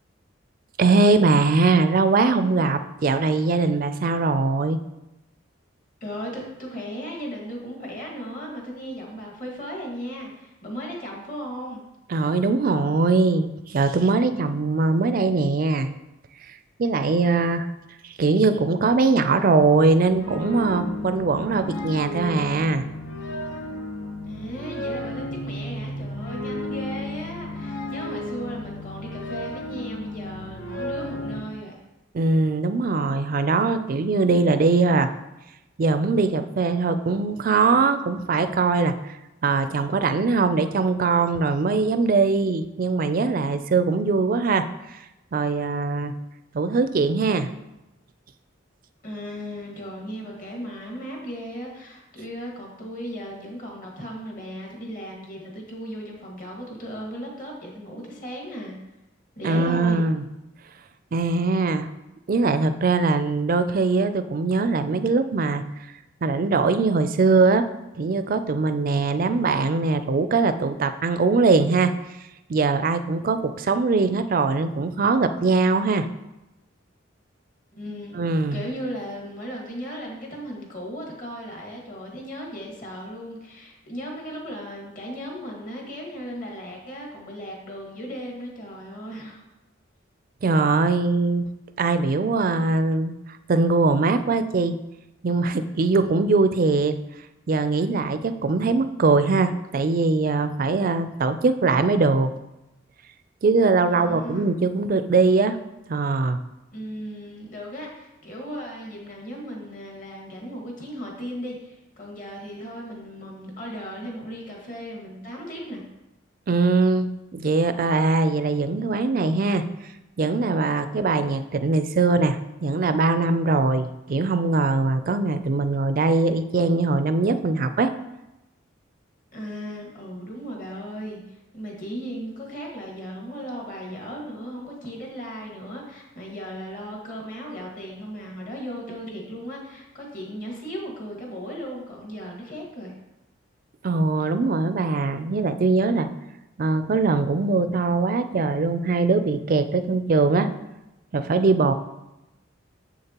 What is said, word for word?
Ê bà, lâu quá không gặp, dạo này gia đình bà sao rồi? Trời ơi, tôi tôi khỏe, gia đình tôi cũng khỏe nữa, mà tôi nghe giọng bà phơi phới à nha. Bà mới lấy chồng phải không? Rồi đúng rồi, giờ tôi mới lấy chồng ờ, mới đây nè, với lại ờ, kiểu như cũng có bé nhỏ rồi nên cũng ờ, quanh quẩn lo việc nhà thôi à. À, vậy là bà tính chức mẹ hả? Trời ơi, nhanh ghê á. Nhớ hồi xưa là mình còn đi cà phê với nhau, bây giờ mỗi đứa một nơi rồi. Ừ, đúng rồi, hồi đó kiểu như đi là đi à, giờ muốn đi cà phê thôi cũng khó, cũng phải coi là ờ, chồng có rảnh không để trông con rồi mới dám đi, nhưng mà nhớ lại hồi xưa cũng vui quá ha, rồi à, đủ thứ chuyện ha. À, trời nghe bà kể mà ấm áp ghê á. Tôi á, còn tôi giờ vẫn còn độc thân rồi bà. Tôi đi làm về là tôi chui vô trong phòng trọ của tôi tôi ôm cái laptop vậy tôi ngủ tới sáng à. Là vậy thôi. À, à, với lại thật ra là đôi khi á, tôi cũng nhớ lại mấy cái lúc mà mà rảnh rỗi như hồi xưa á, kiểu như có tụi mình nè, đám bạn nè, rủ cái là tụ tập ăn uống liền ha. Giờ ai cũng có cuộc sống riêng hết rồi nên cũng khó gặp nhau ha. Ừm, Ừ. kiểu như là, mỗi lần tôi nhớ lại mấy cái tấm hình cũ á, tôi coi lại á, trời ơi, thấy nhớ dễ sợ luôn. Tôi nhớ mấy cái lúc là cả nhóm mình á, kéo nhau lên Đà Lạt á, còn bị lạc đường giữa đêm nữa, trời ơi. Trời ơi, ai biểu à, tin Google Maps quá chi, nhưng mà kiểu vui cũng vui thiệt. Giờ nghĩ lại chắc cũng thấy mắc cười ha, tại vì à, phải à, tổ chức lại mới được, chứ lâu lâu rồi cũng Ừm, mình chưa cũng được đi á. Ờ. ừm, được á, kiểu, ơ, dịp nào nhóm mình, à, làm rảnh một cái chuyến hội team đi, còn giờ thì thôi mình mình order thêm một ly cà phê rồi mình tám tiếp nè. Ừm, vậy à, à, vậy là vẫn cái quán này ha, vẫn là bà, cái bài nhạc Trịnh ngày xưa nè, vẫn là bao năm rồi, kiểu không ngờ mà có ngày tụi mình ngồi đây y chang như hồi năm nhất mình học ấy. À, ừ, đúng rồi bà ơi. Nhưng mà chỉ có khác là giờ không có lo bài vở nữa, không có chia deadline nữa, mà giờ là lo cơm áo gạo tiền không à. Hồi đó vô tư thiệt luôn á, có chuyện nhỏ xíu mà cười cả buổi luôn, còn giờ nó khác rồi. Ờ đúng rồi đó bà, với lại tôi nhớ là ờ, có lần cũng mưa to quá trời luôn, hai đứa bị kẹt ở trong trường á, rồi phải đi bộ.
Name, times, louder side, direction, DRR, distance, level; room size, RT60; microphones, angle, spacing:
voice 1, 0.8-4.8 12.1-15.9 16.8-17.7 18.0-22.8 32.1-35.1 35.8-38.9 39.4-44.7 44.9-45.0 45.3-46.1 46.5-47.5 59.4-60.2 61.1-61.9 62.3-65.6 66.2-67.7 68.0-71.9 72.5-76.1 78.2-78.7 90.4-91.5 91.8-93.1 93.5-94.8 95.2-96.9 97.5-102.3 103.4-105.6 105.9-106.4 116.5-117.1 117.3-119.6 120.2-127.9 143.8-146.1 146.6-150.5 151.1-151.7, right 3 dB, 45° right, 11 dB, 0.4 m, -21 dB
voice 2, 6.0-11.8 24.2-31.8 49.0-58.8 59.4-60.0 77.7-78.2 78.5-89.4 103.9-104.5 106.7-115.8 129.3-142.9, equal, 45° left, -1 dB, 1.8 m, -36 dB
sound 1, 19.7-31.4, left 1 dB, 85° left, 0.9 m, -33 dB
7.4 x 6.6 x 2.9 m, 0.95 s
head